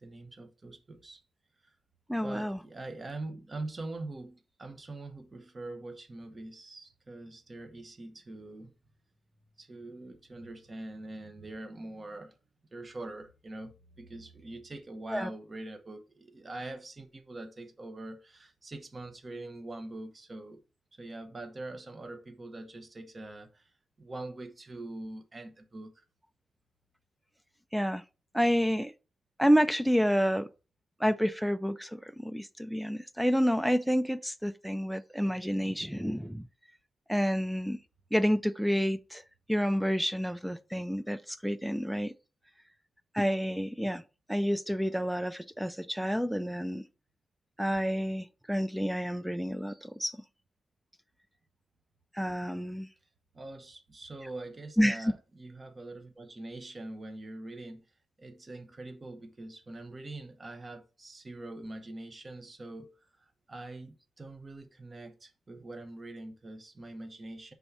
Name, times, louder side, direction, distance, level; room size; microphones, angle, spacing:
voice 1, 0.0-1.2 2.2-8.7 9.6-12.4 12.7-20.6 20.9-23.7 24.0-26.0 53.3-57.9 58.2-67.5, right 2 dB, 25° right, 0.9 m, -43 dB
voice 2, 2.1-2.6 15.1-15.3 27.7-28.0 28.3-28.9 29.4-30.5 31.0-36.5 37.1-37.8 38.1-39.2 39.5-42.1 43.1-44.0 44.3-46.9 47.6-50.2 52.1-52.9 54.8-55.0, equal, ahead, 0.3 m, -29 dB
5.2 x 3.5 x 5.6 m
wide cardioid pair, 150°, 0 cm